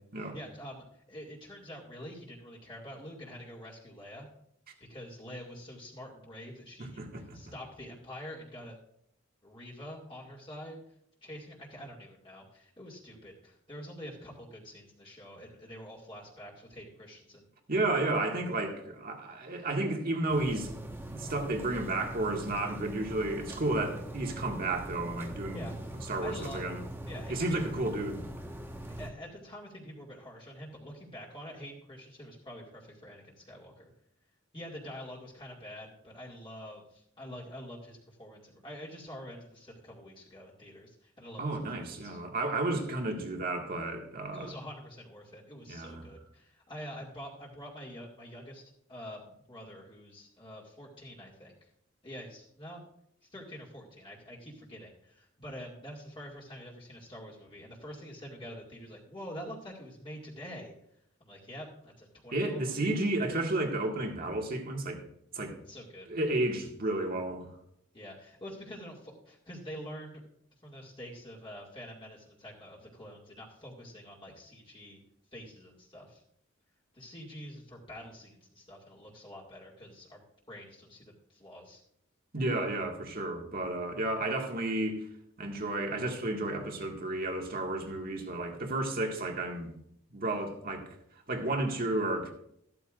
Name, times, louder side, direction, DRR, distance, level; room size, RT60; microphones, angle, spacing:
voice 1, 0.2-4.3 4.9-8.8 9.4-10.8 11.2-17.5 25.5-25.7 26.2-26.6 27.0-27.6 28.9-33.9 34.5-42.2 44.3-51.7 52.0-52.8 53.3-60.7 61.2-62.9 65.7-66.1 67.9-70.2 70.6-75.0 75.3-76.2 76.9-81.8, equal, 25° left, -4 dB, 2.2 m, -46 dB
voice 2, 6.8-7.4 17.7-20.7 21.1-25.7 26.1-26.8 27.3-28.2 41.4-44.5 45.7-46.0 62.3-65.0 65.3-65.6 66.1-67.5 82.3-85.0 85.4-89.7 90.1-90.9 91.3-92.3, right 2 dB, 45° right, 2 dB, 1.9 m, -32 dB
sound 1, 20.3-29.1, right 1 dB, 10° right, 1.4 m, -42 dB
14.0 x 12.5 x 2.5 m, 0.71 s
head